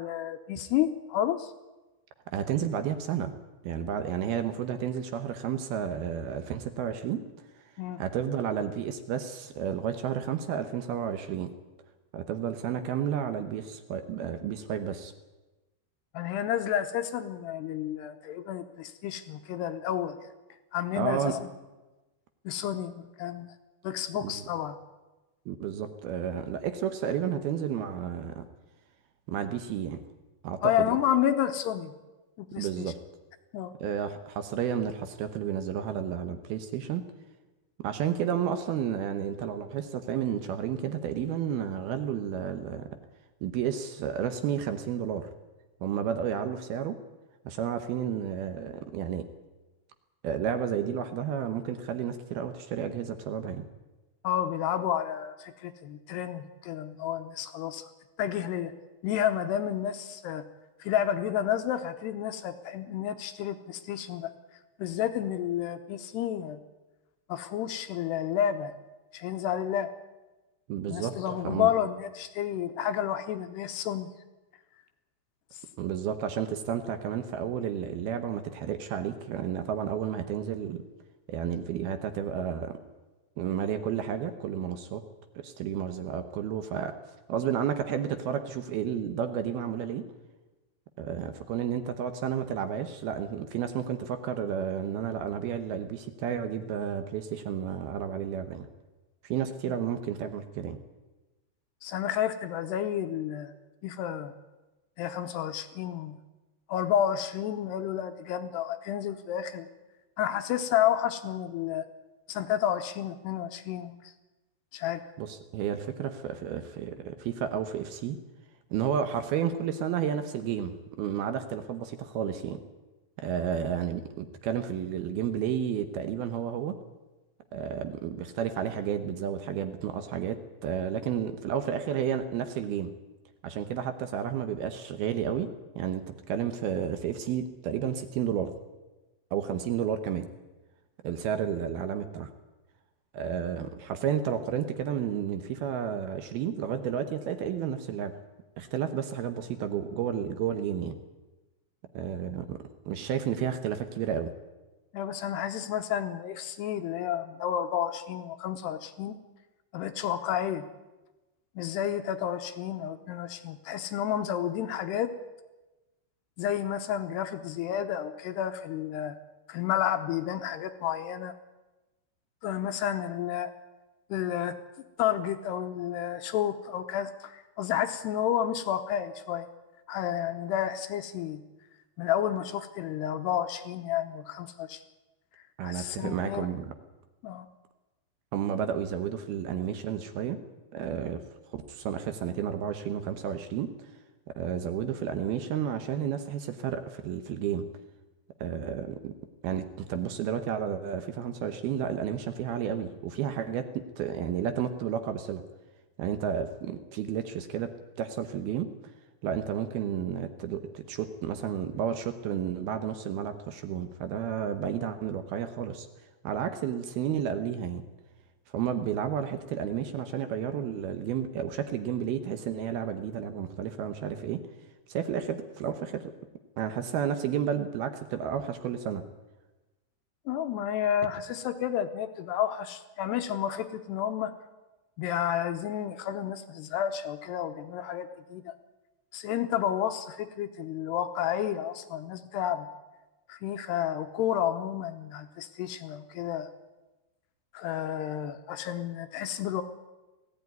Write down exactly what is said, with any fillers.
البي سي خالص؟ هتنزل بعديها بسنة، يعني بعد يعني هي المفروض هتنزل شهر خمسة ألفين ستة وعشرين، مم. هتفضل على البي اس بس لغاية شهر خمسة ألفين سبعة وعشرين، هتفضل سنة كاملة على البي اس بي اس خمسة بس. يعني هي نازلة أساسا لل- تقريبا البلاي ستيشن كده الأول، عاملينها اه أساسا لسوني والكلام ده، واكس بوكس طبعا. بالظبط. آه، لا اكس بوكس تقريبا هتنزل مع مع البي سي يعني، اه يعني اعتقد هم يعني. عاملينها لسوني وبلاي ستيشن. بالظبط. اه آه، حصرية من الحصريات اللي بينزلوها على ال- على البلاي ستيشن. عشان كده هم اصلا يعني انت لو لاحظت هتلاقي من شهرين كده تقريبا غلوا ال- ال- البي اس رسمي خمسين دولار. هم بدأوا يعلوا في سعره عشان عارفين ان آه، يعني آه، لعبة زي دي لوحدها ممكن تخلي ناس كتير قوي تشتري أجهزة بسببها يعني. اه بيلعبوا على فكرة الترند كده، ان هو الناس خلاص هتتجه لي- ليها، ما دام الناس آه، في لعبة جديدة نازلة، فأكيد الناس هتحب إن هي تشتري بلاي ستيشن بقى، بالذات إن البي سي مفهوش اللعبة، مش هينزل عليه اللعبة. الناس بالظبط. تبقى مجبرة فهم إن هي تشتري الحاجة الوحيدة اللي هي السوني. بس بالظبط عشان تستمتع كمان في أول اللعبة وما تتحرقش عليك، لأن طبعا أول ما هتنزل يعني الفيديوهات هتبقى مالية كل حاجة، كل المنصات، ستريمرز بقى بكله، فغصب عنك هتحب تتفرج تشوف ايه الضجة دي معمولة ليه. آه، فكون ان انت تقعد سنة ما تلعبهاش، لا في ناس ممكن تفكر آه، ان انا لا انا ابيع ال- البي سي بتاعي واجيب آه، بلاي ستيشن آه، العب عليه اللعبة يعني. في ناس كتيرة ممكن تعمل كده يعني. بس أنا خايف تبقى زي الفيفا اللي هي خمسة وعشرين أو أربعة وعشرين، قالوا لا دي جامدة وهتنزل في الآخر. أنا حاسسها أوحش من ال- مثلا تلاتة وعشرين و اتنين وعشرين، مش عارف. بص، هي الفكرة في في في فيفا او في اف سي ان هو حرفيا كل سنة هي نفس الجيم ما عدا اختلافات بسيطة خالص يعني. آه، يعني بتتكلم في الجيم بلاي تقريبا هو هو. آه، بيختلف عليه حاجات، بتزود حاجات، بتنقص حاجات، آه، لكن في الاول وفي الاخر هي نفس الجيم. عشان كده حتى سعرها ما بيبقاش غالي قوي يعني. انت بتتكلم في في اف سي تقريبا ستين دولار او خمسين دولار كمان، السعر العالمي بتاعها. آه، حرفيا انت لو قارنت كده من من فيفا عشرين لغايه دلوقتي هتلاقي تقريبا نفس اللعبه، اختلاف بس حاجات بسيطه جوه جوه ال- جوه الجيم يعني. آه، مش شايف ان فيها اختلافات كبيره قوي. يعني بس أنا حاسس مثلا اف سي اللي هي من أول أربعة وعشرين و خمسة وعشرين ما بقتش واقعية، مش زي تلاتة وعشرين أو اتنين وعشرين. تحس إن هما مزودين حاجات زي مثلا جرافيك زيادة أو كده في ال- في الملعب، بيبان حاجات معينة، مثلا ال- ال- التارجت أو الشوط أو كذا. قصدي حاسس إن هو مش واقعي شوية، يعني ده إحساسي من أول ما شفت ال أربعة وعشرين يعني وال خمسة وعشرين. انا حاسس اتفق إن هي معاكم. آه، هم بداوا يزودوا في الانيميشنز شويه، آه، خصوصا اخر سنتين أربعة وعشرين و25. زودوا في الانيميشن عشان الناس تحس بفرق في ال- في الجيم. آه، يعني انت تبص دلوقتي على فيفا خمسة وعشرين، لا الانيميشن فيها عالي قوي وفيها حاجات يعني لا تمت بالواقع بصلة. يعني انت في جلitches كده بتحصل في الجيم، لا انت ممكن تدو- تشوت مثلا باور شوت من بعد نص الملعب تخش جون، فده بعيد عن الواقعية خالص على عكس السنين اللي قبليها يعني. فهم بيلعبوا على حتة الانيميشن عشان يغيروا ال- الجيم او شكل الجيم بلاي، تحس ان هي لعبة جديدة، لعبة مختلفة، مش عارف ايه. بس هي في الاخر في الاول وفي الاخر يعني حاسسها نفس الجيم، بل بالعكس بتبقى اوحش كل سنة. اه ما هي حاسسها كده ان هي بتبقى اوحش. يعني ماشي، هما فكره ان هما بيبقوا عايزين يخلوا الناس ما تزهقش او كده وبيعملوا حاجات جديده، بس انت بوظت فكره الواقعيه اصلا. الناس بتلعب فيفا وكوره عموما على البلاي ستيشن او كده، فعشان تحس بالواقع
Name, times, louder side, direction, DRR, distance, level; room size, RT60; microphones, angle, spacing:
voice 1, 0.0-1.5 7.8-8.0 16.1-20.2 20.7-21.4 22.4-23.5 23.8-24.8 30.6-31.9 32.4-32.9 33.5-33.7 54.2-57.9 58.2-58.7 59.0-60.5 60.8-64.3 64.8-66.6 67.3-68.8 69.1-69.9 70.9-74.1 75.5-75.6 99.6-99.7 101.8-103.5 103.8-104.4 105.0-106.2 106.7-109.7 110.2-111.9 112.3-114.1 114.7-115.0 154.9-159.2 159.7-160.7 161.6-165.1 166.4-169.2 169.5-171.3 172.4-173.5 174.1-174.6 175.0-179.5 179.9-181.4 182.0-184.8 185.6-186.5 187.2-187.5 230.3-234.3 235.0-238.5 239.1-242.7 243.3-246.5 247.5-249.6, left 10 dB, 75° left, 7 dB, 2.6 m, -30 dB
voice 2, 2.3-3.3 3.6-7.2 8.0-11.5 12.1-15.1 21.0-21.3 24.2-24.4 25.5-28.4 29.3-30.0 30.4-31.0 32.6-33.0 33.8-37.1 37.8-42.9 43.4-45.3 45.8-47.0 47.5-49.3 50.2-53.7 70.7-71.2 71.4-71.7 75.8-80.8 81.3-82.8 83.4-85.0 85.4-86.9 87.3-90.1 91.0-98.7 99.2-100.8 115.2-118.2 118.7-122.6 123.2-126.8 127.5-132.9 133.4-138.5 139.3-140.3 141.0-142.3 143.1-148.1 148.6-151.0 151.9-154.3 185.6-186.7 188.3-190.4 190.7-191.2 191.5-193.7 194.4-197.7 198.4-199.1 199.4-205.4 206.0-207.7 208.0-208.7 209.2-215.9 216.2-217.8 218.5-224.4 224.9-226.1 226.6-229.0, right 9 dB, 70° right, 9 dB, 2.5 m, -31 dB
20.0 x 15.0 x 9.5 m, 1.1 s
omnidirectional pair, 5.6 m